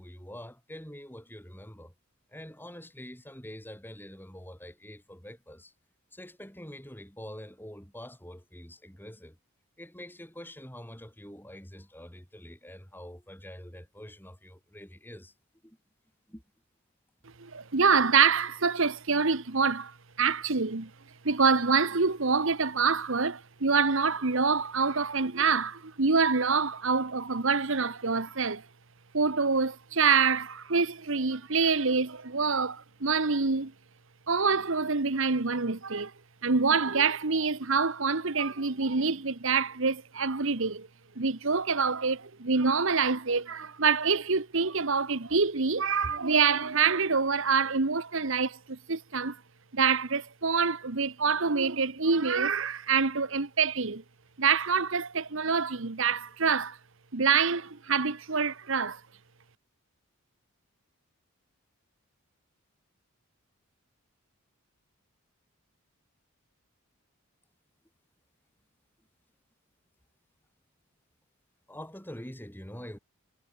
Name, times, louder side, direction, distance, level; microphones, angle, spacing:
voice 1, 0.0-1.9 2.3-5.7 6.1-9.4 9.8-15.3 15.6-15.8 16.3-16.4 71.7-73.0, equal, 10° left, 7.9 m, -45 dB
voice 2, 17.4-20.9 21.2-28.6 29.1-33.7 34.3-36.1 36.4-40.9 41.2-49.4 49.7-54.0 54.4-56.8 57.1-59.0, right 5 dB, 60° right, 1.2 m, -26 dB
head